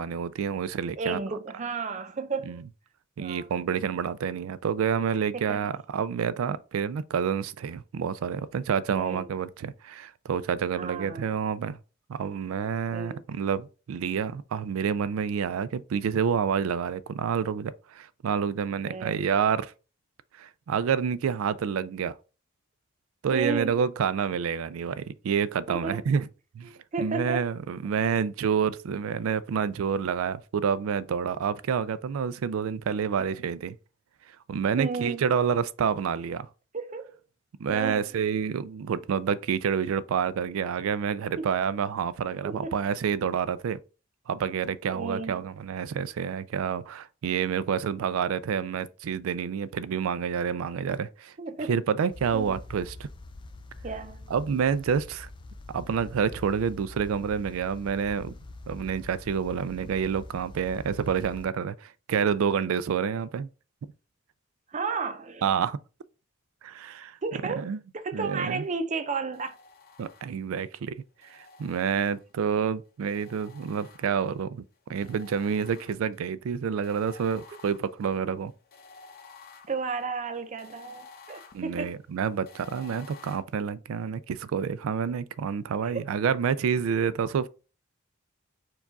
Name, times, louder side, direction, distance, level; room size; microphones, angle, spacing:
voice 1, 0.0-1.2 2.5-2.6 3.2-11.8 12.1-19.7 20.4-22.1 23.2-26.3 26.6-26.7 27.0-33.8 34.5-36.5 37.6-43.8 44.3-51.3 51.7-53.1 54.3-55.3 55.7-58.3 58.7-63.5 65.4-65.8 66.6-67.2 67.6-67.8 68.1-68.6 70.0-71.0 71.3-74.6 74.9-78.5 81.5-87.5, right 7 dB, 90° right, 0.3 m, -28 dB
voice 2, 1.0-2.6 3.2-3.5 5.3-5.6 8.9-9.3 10.8-11.3 12.9-13.2 18.8-19.2 23.3-23.8 25.7-26.0 26.6-27.5 33.3-33.4 34.8-35.3 36.7-37.1 37.7-38.1 41.4-41.5 42.4-42.8 44.9-45.4 51.4-51.8 52.3-52.6 53.8-54.3 64.7-65.5 67.2-69.6 79.7-82.0 85.8-85.9, right 4 dB, 35° right, 0.5 m, -33 dB
sound 1, 52.1-61.4, left 2 dB, 25° left, 0.3 m, -45 dB
sound 2, 69.3-70.6 71.2-72.5 73.1-74.4 75.0-76.3 76.8-83.4, left 4 dB, 50° left, 0.7 m, -52 dB
4.7 x 2.3 x 3.9 m
head